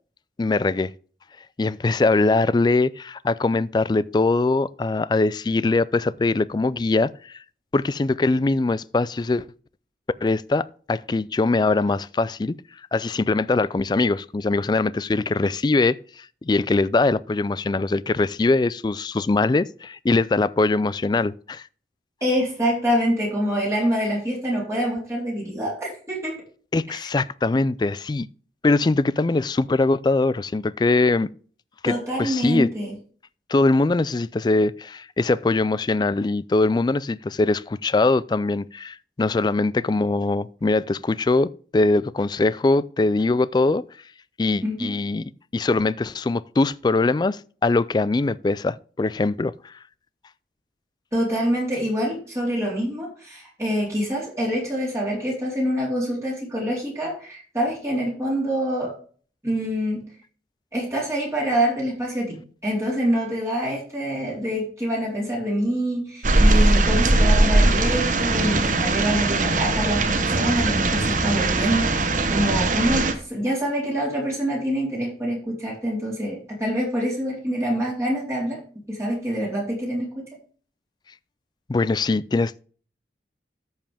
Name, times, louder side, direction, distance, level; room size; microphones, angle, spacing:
voice 1, 0.4-0.9 1.6-7.4 7.7-9.5 10.2-12.6 12.9-21.7 26.7-28.3 28.6-31.3 31.8-31.9 32.2-32.7 33.5-43.8 44.4-49.7 81.7-82.6, left 3 dB, 25° left, 0.3 m, -22 dB
voice 2, 22.2-26.4 26.9-27.0 31.8-33.0 44.6-44.9 51.1-58.9 59.4-60.0 60.7-78.6 78.9-80.2, equal, 15° right, 3.8 m, -25 dB
sound 1, 66.2-73.1, right 2 dB, 45° right, 1.1 m, -20 dB
14.0 x 5.4 x 3.5 m
head